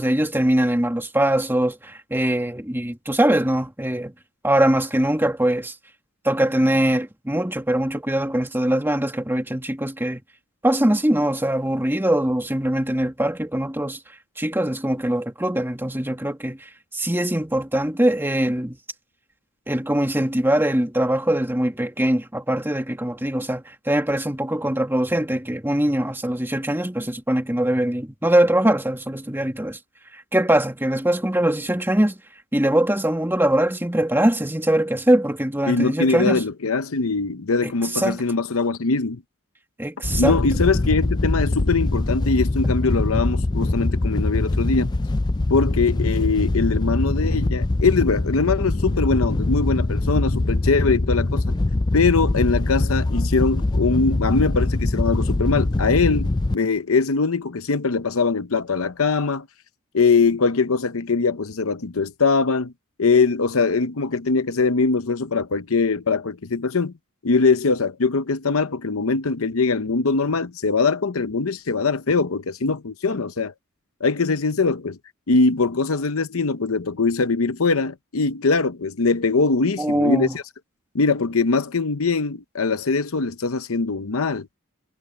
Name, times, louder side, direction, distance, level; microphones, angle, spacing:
voice 1, 0.0-4.1 4.4-5.7 6.2-10.2 10.6-14.0 14.4-18.8 19.7-29.8 30.1-32.2 32.5-36.4 37.6-38.2 39.8-40.4 79.8-80.4, right 1 dB, 10° right, 2.1 m, -22 dB
voice 2, 35.7-39.2 40.2-44.9 45.5-51.4 51.9-56.3 56.5-59.5 59.9-62.7 63.0-66.9 67.2-73.5 74.0-75.0 75.3-80.4 80.9-84.5, left 4 dB, 70° left, 0.8 m, -22 dB
Wind / Boat Water vehicle, 40.0-56.6, left 2 dB, 20° left, 0.4 m, -23 dB
head